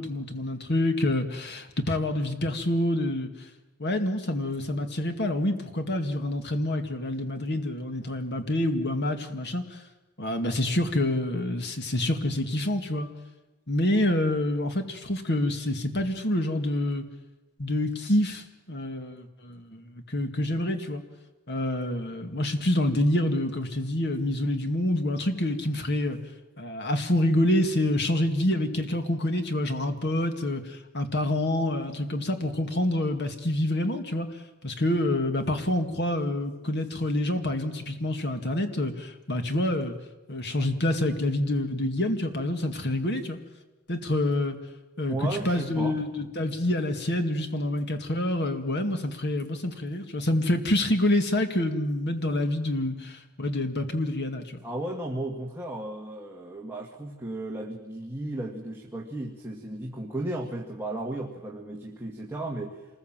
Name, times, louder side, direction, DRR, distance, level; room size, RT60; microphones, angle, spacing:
voice 1, 0.0-3.3 3.8-9.8 10.2-13.1 13.7-17.1 17.6-21.0 21.5-26.2 26.6-34.3 34.6-39.9 40.3-43.4 43.9-44.6 45.0-54.5, left 1 dB, 50° left, 7 dB, 2.1 m, -27 dB
voice 2, 45.1-46.0 54.6-62.8, right 1 dB, 10° right, -1 dB, 1.9 m, -34 dB
27.0 x 20.5 x 7.5 m, 1.1 s
head